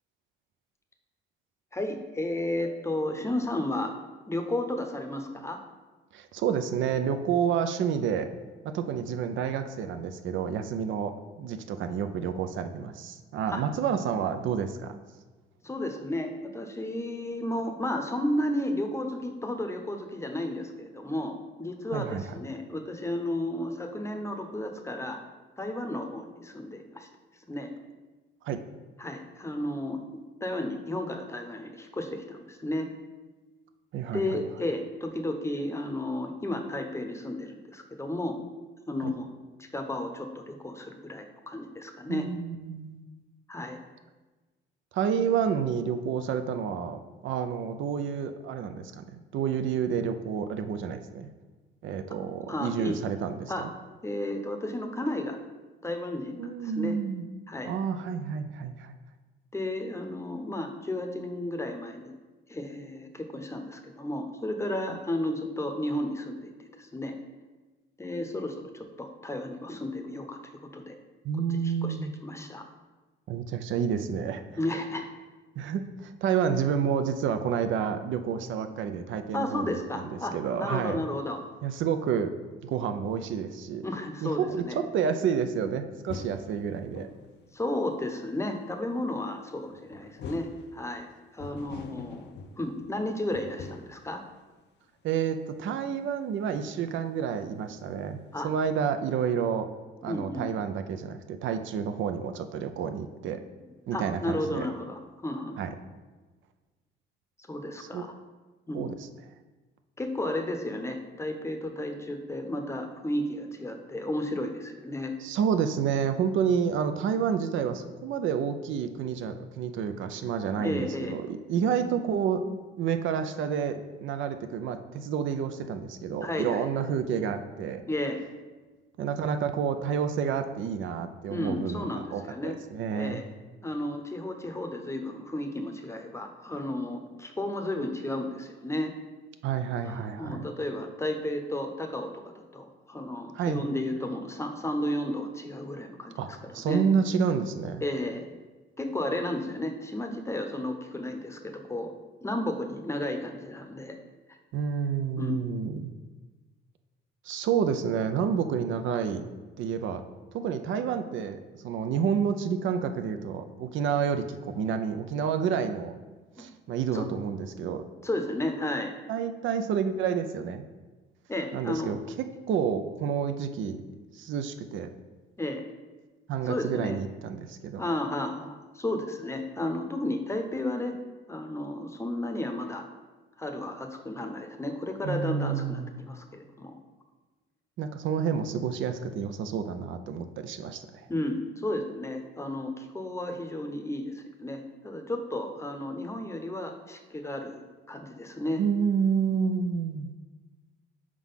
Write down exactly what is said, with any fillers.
はい、えーっと、しゅんさんは旅行とかされますか？そうですね。旅行は趣味で、まあ、特に自分大学生なんですけど、休みの時期とかによく旅行されてます。あ、あ、松原さんはどうですか？そうですね。私も、まあ、そんなに旅行好きってほど旅行好きじゃないんですけれども、実はいははいはい。ですね、私、あの、昨年のろくがつから台湾の方に住んでいましてですね、はい。はい、あの、台湾に、日本から台湾へ引っ越してきたんですね。はいはいはいで、はい。ええ、時々、あの、今、台北に住んでるんですけども、あはい。の、近場をちょっと旅行するぐらいの感じですかうね。ん。はい。台湾に旅行されたのは、あの、どういう、あれなんですかね。どういう理由で旅行、旅行じゃないですね。えっと、移あ、いい。住されたんですあ、か？えっと、私の家内が台湾人うなんですね。ん。はい。ああ、はいはいはいはい。で、あの、まあ、じゅうはちねんぐらい前に、えー結婚したんですけども、それから、あの、ずっと日本に住んでいてですね、で、そろそろちょっと台湾にも住んでみようかということで、うこっちに引っ越してん。きました。めちゃくちゃいいですね。台湾自分も実はこの間旅行したばっかりで台北のあ、そう方に行ったんですか。あ、ですけど、なるほど、はい。いなるほど。や、すごくご飯も美味しいですし、日そうですね。本よりちょっと安いですよね。少し安いぐらいで。そうですね。食べ物はそうかもしれないですね。はい。あのーうん。何日ぐらいいらしたんですか？えっと、台湾にはいっしゅうかんぐらいいましたね。そあ、の間、いろいろ、あの、うんうん。台湾だけじゃなくて、台中の方にもちょっと旅行に行って、みたあ、いななるほど、な感じで、るほど。うんうん。はい。そうですそか。うん。うですね。結構あれですよね。台北と台中ってまた雰囲気が違って面白いですよね。そうですね。本当に、あの、台湾自体はそこまで大きい国じゃ、国というか島じゃなえいんですけど、え、ええ。い意外とこう、上から下で流れてくる、まあ、鉄道で移動してたんですけど、いろんはいはい。な風景があって、ええ。なかなかこう、多様性があっていいなって思ううん、部分そうなんでが多すよね。かったですね。ええ。あの、地方地方で随分雰囲気も違えば、あの、気候も随分違うんですよね。はいはいはいはい。もう例えば台北と高雄とかだと、あの気はい。温で言うともう さん, さんど、よんどは違うぐらいの感じですあ、そからね。んな違うんですね。えー結構あれなんですよね。島自体はそんな大きくないんですけど、こう、南北に長い感じなんで、うーうん、ん。そうですね。南北に長いって言えば、特に台湾って、その日本の地理感覚で言うと、沖縄より結構南、沖縄ぐらいの、まあ、緯度だそ、と思うんですけど、そうですね。はい。大体それぐらいですよね。ええ、なんですけど、あの、結構この時期涼しくて、ええ、3そうですね。月ぐらいに行ったんですけど、ああ、はあ、はあ、そうですね。あの、特に台北はね、あの、そんなにはまだ春は暑くならないですね。これかうーらだんだん暑くなってん。きますけれども。なんかその辺も過ごしやすくて良さそうだなと思ったりしましたね。うん、そうですね。あの、気候は非常にいいですよね。ただちょっと、あの、日本よりは湿気がある感じですうーね。ん。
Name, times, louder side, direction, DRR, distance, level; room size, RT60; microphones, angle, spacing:
voice 1, 1.7-3.9 4.2-5.6 13.5-13.6 15.6-25.2 25.6-27.1 27.5-27.7 29.0-30.0 30.4-32.9 34.1-38.4 38.9-39.3 39.6-42.3 43.5-43.8 52.5-52.9 53.5-53.7 54.0-55.4 55.8-56.9 57.5-57.7 59.5-62.1 62.5-66.5 66.8-67.1 68.0-70.9 71.6-72.7 74.6-75.1 79.3-81.4 83.8-84.8 87.5-91.1 91.3-92.3 92.6-94.2 98.3-98.5 100.0-100.5 103.9-105.6 107.5-108.1 108.7-108.8 110.0-115.1 120.6-121.2 126.2-126.6 127.9-128.2 131.3-132.6 132.9-133.2 133.6-138.9 139.8-146.8 147.8-148.3 148.8-151.9 152.2-154.0 154.3-154.4 155.2-155.3 166.4-166.5 166.9-167.1 168.0-168.9 171.3-171.9 175.4-175.6 176.4-177.0 177.8-180.9 181.3-182.9 183.4-185.8 186.1-186.8 191.1-198.6, left 1 dB, 15° left, 5 dB, 0.7 m, -33 dB
voice 2, 6.1-8.3 8.6-15.0 21.9-22.3 28.4-28.6 33.9-34.4 39.0-39.1 42.1-43.1 44.9-51.3 51.8-53.7 56.4-57.3 57.7-58.9 71.2-72.1 73.3-74.4 75.6-81.0 81.6-82.3 82.6-83.9 84.2-87.1 95.0-99.7 100.0-103.4 103.9-104.7 105.6-105.7 107.8-108.0 108.7-108.9 115.2-127.8 129.0-133.2 139.4-140.5 143.4-143.8 146.2-146.3 146.5-147.8 154.5-155.9 157.3-159.2 159.6-160.0 160.3-165.9 166.4-167.8 169.1-170.7 171.5-173.8 174.1-174.9 176.3-177.8 185.0-185.9 187.8-191.1 198.6-200.1, right 7 dB, 75° right, 8 dB, 0.5 m, -29 dB
sound 1, 86.0-87.6 89.4-91.0 91.3-94.1 96.4-96.9 98.4-98.5, left 5 dB, 60° left, 0.5 m, -44 dB
4.8 x 3.7 x 5.6 m, 1.2 s
cardioid pair, 90°, 20 cm